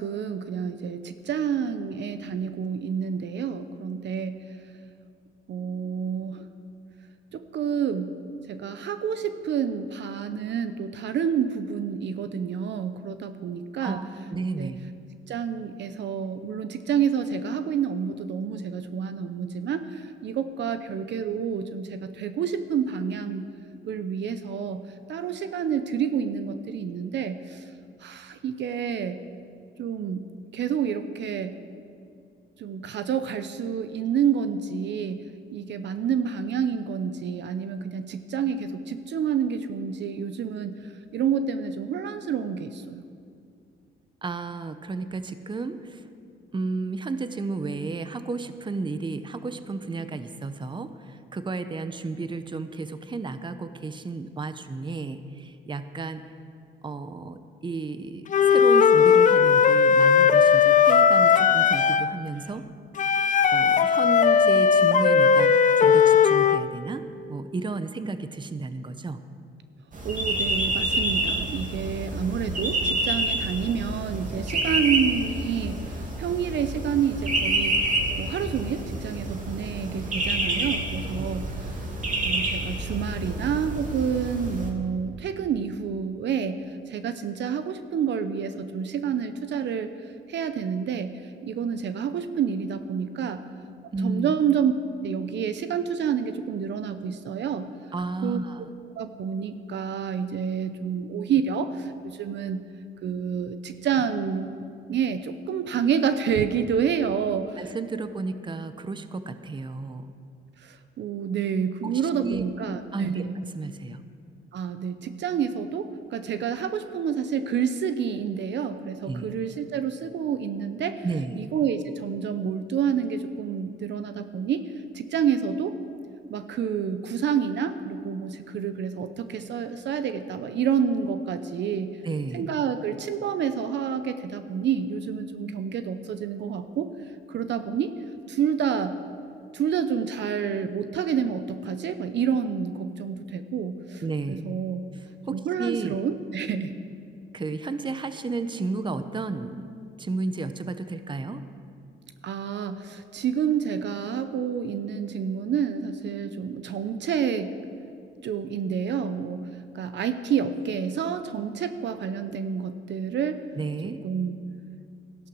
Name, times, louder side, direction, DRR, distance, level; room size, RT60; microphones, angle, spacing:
voice 1, 0.0-4.4 5.5-6.5 7.3-8.1 8.5-14.0 14.6-14.7 15.3-23.5 23.8-24.8 25.1-27.7 28.0-29.2 29.8-30.2 30.5-31.5 32.6-35.2 35.5-43.0 70.0-77.8 78.2-81.7 82.2-86.6 86.9-89.9 90.3-91.1 91.4-93.4 94.0-94.7 95.0-97.7 98.2-98.4 99.0-102.6 103.0-107.6 110.6-113.4 114.5-121.1 121.4-124.7 124.9-125.8 126.3-131.9 132.3-136.9 137.3-137.9 138.3-138.9 139.5-144.0 144.3-144.8 145.3-146.7 152.2-157.5 158.2-159.4 159.7-163.4 163.8-164.4, right 7 dB, 65° right, 11 dB, 0.7 m, -28 dB
voice 2, 13.8-14.8 44.2-46.0 46.5-56.2 56.8-62.6 63.5-67.0 67.3-69.2 81.2-81.3 93.9-94.3 97.9-98.7 107.6-110.1 111.8-111.9 112.2-112.4 112.9-113.3 113.5-114.0 119.1-119.3 121.0-121.4 132.0-132.5 144.0-144.4 145.3-146.0 147.3-149.7 150.0-151.4 163.6-164.0, right 3 dB, 25° right, 11 dB, 0.8 m, -32 dB
Wind instrument woodwind instrument, 58.3-62.1 63.0-66.6, left 6 dB, 40° left, 0.5 m, -18 dB
sound 1, 69.9-84.7, right 1 dB, 40° right, 2.5 m, -28 dB
14.0 x 11.0 x 6.3 m, 2.4 s
cardioid pair, 90°, 20 cm